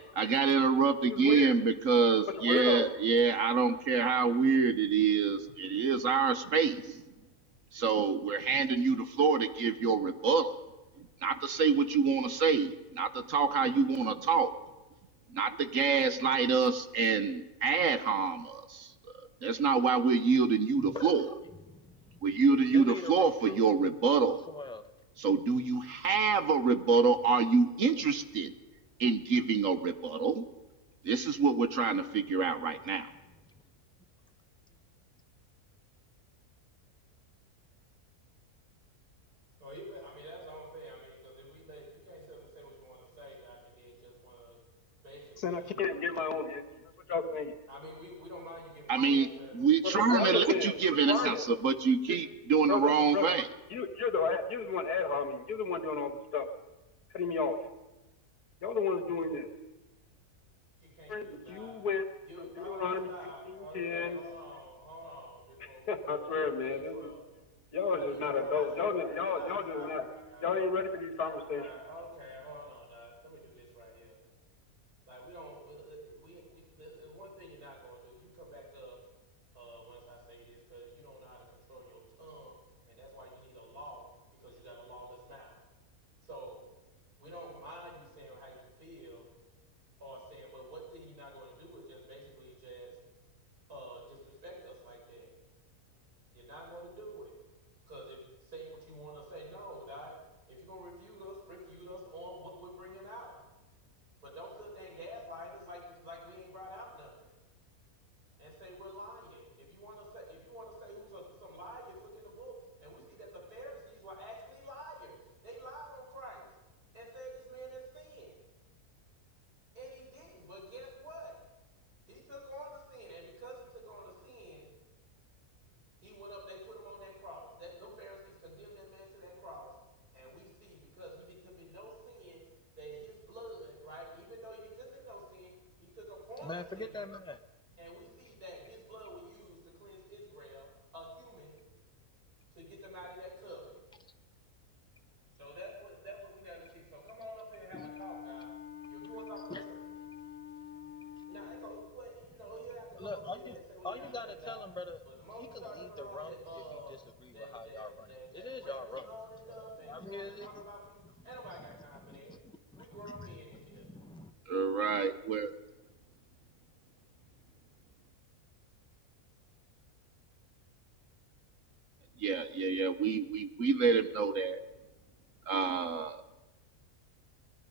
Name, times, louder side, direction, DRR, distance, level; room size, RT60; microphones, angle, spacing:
voice 1, 0.2-7.0 7.7-10.6 11.0-14.5 15.3-21.3 22.2-24.4 25.2-28.5 29.0-30.5 31.0-33.1 48.9-49.3 49.5-53.5 164.5-165.5 172.2-174.6 175.5-176.4, right 5 dB, 60° right, 11 dB, 1.3 m, -27 dB
voice 2, 1.1-1.6 2.4-2.9 45.4-47.6 50.1-50.8 51.1-51.5 52.1-52.2 52.7-53.3 53.7-56.5 57.1-57.6 58.6-59.5 61.1-62.0 62.4-63.1 63.5-64.2 65.6-67.2 67.7-70.0 70.4-71.6, left 5 dB, 85° left, 8 dB, 2.1 m, -32 dB
voice 3, 20.8-21.3 21.7-22.3 22.7-23.6 24.3-24.9 28.2-28.3 33.5-33.6 136.4-137.4 147.8-147.9 149.5-149.6 151.2-151.3 153.0-153.6 153.8-155.1 155.4-156.3 156.9-158.1 158.3-159.1 159.8-160.6 162.0-162.4 162.7-162.9 163.1-163.3 163.7-164.3, left 2 dB, 5° left, 8 dB, 0.8 m, -43 dB
voice 4, 39.6-44.6 45.0-45.8 47.7-50.1 60.8-61.8 62.3-70.5 71.2-74.2 75.1-79.0 79.5-82.6 82.9-84.1 84.4-85.6 86.2-86.6 87.2-89.3 90.0-93.0 93.7-95.3 96.3-97.3 97.9-100.2 100.5-103.3 104.2-107.4 108.4-115.2 115.4-116.5 116.9-118.3 119.7-121.4 122.1-124.7 126.0-129.7 130.1-132.4 132.8-135.5 135.8-137.1 137.8-141.6 142.5-143.9 145.4-148.5 148.9-149.8 151.3-154.6 155.2-157.0 157.3-162.4 162.8-163.9, right 1 dB, 90° right, -3 dB, 7.6 m, -49 dB
Wind instrument woodwind instrument, 147.7-151.9, left 10 dB, 45° left, 1.2 m, -47 dB
24.5 x 20.5 x 5.3 m, 1.1 s
omnidirectional pair, 1.6 m